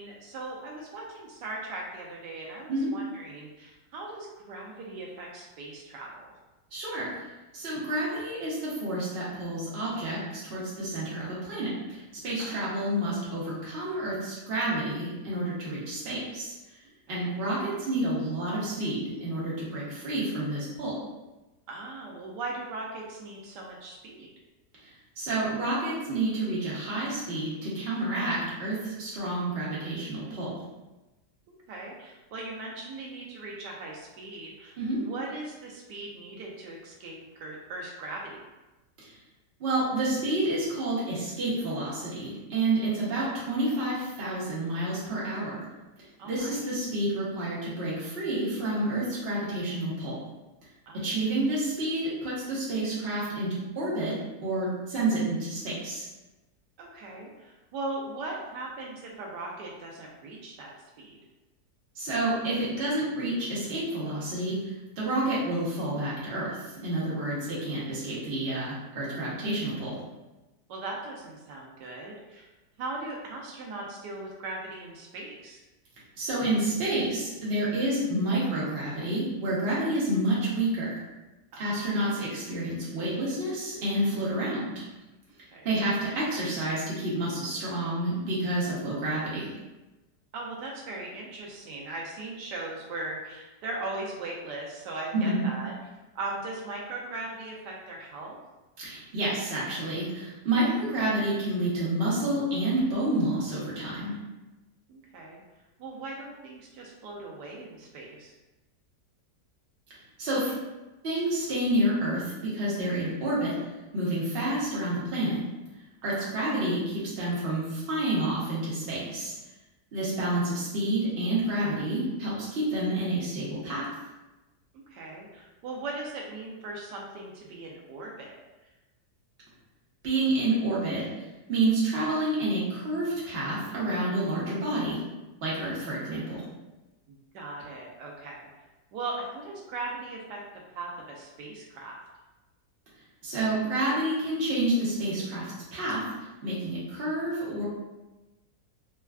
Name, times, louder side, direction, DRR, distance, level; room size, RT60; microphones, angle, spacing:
voice 1, 0.0-6.3 12.4-12.7 16.8-17.2 21.7-24.3 31.5-38.5 42.9-43.0 46.2-46.6 50.9-51.2 56.8-61.2 70.7-72.5 72.8-75.6 81.5-81.9 85.5-85.7 90.3-95.7 96.1-98.4 104.9-105.4 105.8-108.3 116.0-116.3 124.7-128.4 136.3-136.4 137.1-138.5 138.9-140.4 140.7-142.0, right 2 dB, 80° right, -2 dB, 1.2 m, -39 dB
voice 2, 6.7-7.3 7.5-16.6 17.1-20.9 24.8-30.5 34.8-35.0 39.0-39.2 39.6-45.6 46.2-50.2 50.9-54.1 54.4-56.1 61.9-70.0 76.2-81.0 81.6-84.8 85.6-89.6 95.1-95.5 98.8-104.2 110.2-110.5 111.0-113.5 113.9-115.4 116.0-119.4 119.9-123.9 130.0-135.0 135.4-136.4 143.2-146.0 146.4-147.6, right 1 dB, 45° right, -7 dB, 1.0 m, -29 dB
4.3 x 2.2 x 2.3 m, 1.1 s
omnidirectional pair, 1.8 m